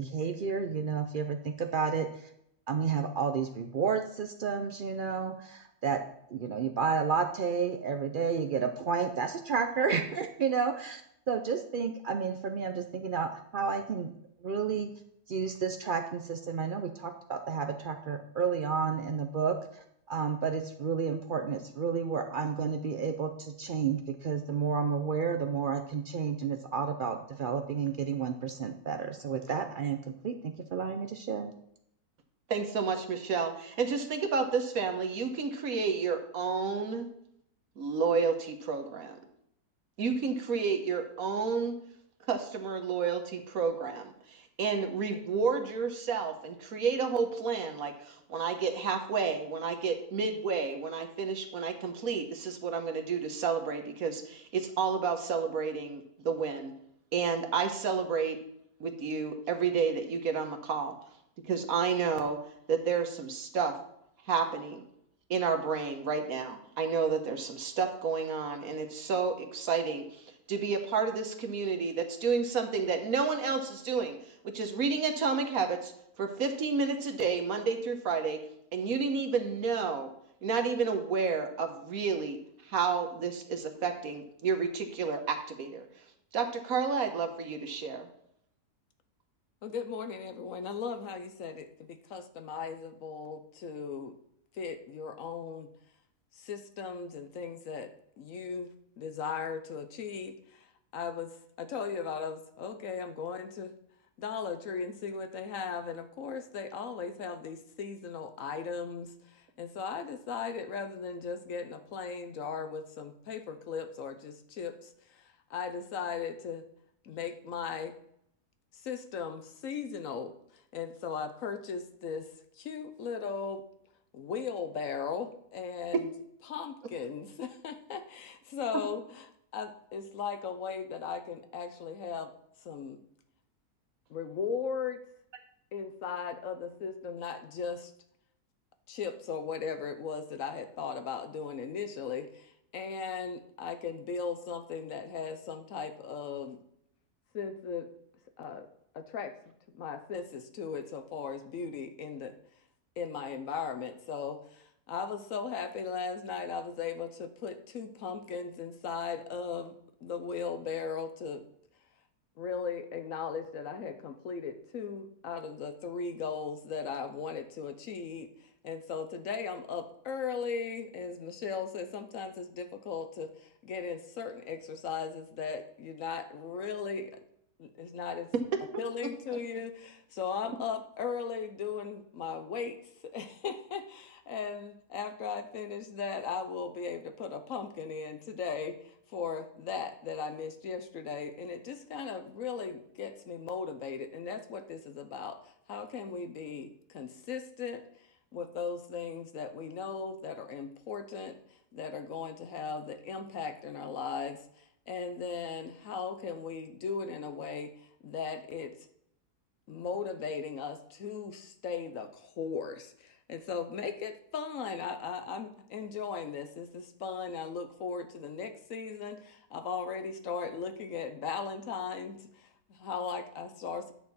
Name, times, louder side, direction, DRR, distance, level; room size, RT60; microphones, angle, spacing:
voice 1, 0.0-2.3 2.7-6.0 6.3-11.0 11.3-14.1 14.4-14.9 15.3-30.0 30.2-31.5, right 6 dB, 90° right, 6 dB, 0.4 m, -31 dB
voice 2, 32.5-37.1 37.8-39.2 40.0-41.7 42.3-56.7 57.1-58.4 58.8-60.9 61.5-62.4 62.7-63.7 64.3-64.8 65.3-70.0 70.5-75.9 76.2-78.4 78.7-80.1 80.4-82.4 82.7-85.9 86.3-88.1 179.3-179.4, right 5 dB, 65° right, 6 dB, 1.4 m, -30 dB
voice 3, 89.6-94.2 94.5-95.7 96.3-103.7 104.2-116.6 117.0-117.9 118.7-122.3 122.6-123.6 124.1-126.1 126.5-129.3 129.5-132.3 132.6-133.0 134.1-135.0 135.7-137.9 138.9-146.6 147.3-147.9 148.4-148.7 148.9-149.3 149.7-152.4 153.0-161.5 162.4-177.2 177.6-178.3 178.8-182.8 183.0-197.8 198.3-207.7 208.0-208.7 209.7-223.9, left 6 dB, 65° left, 9 dB, 1.0 m, -38 dB
9.4 x 6.5 x 4.1 m, 0.73 s
omnidirectional pair, 1.6 m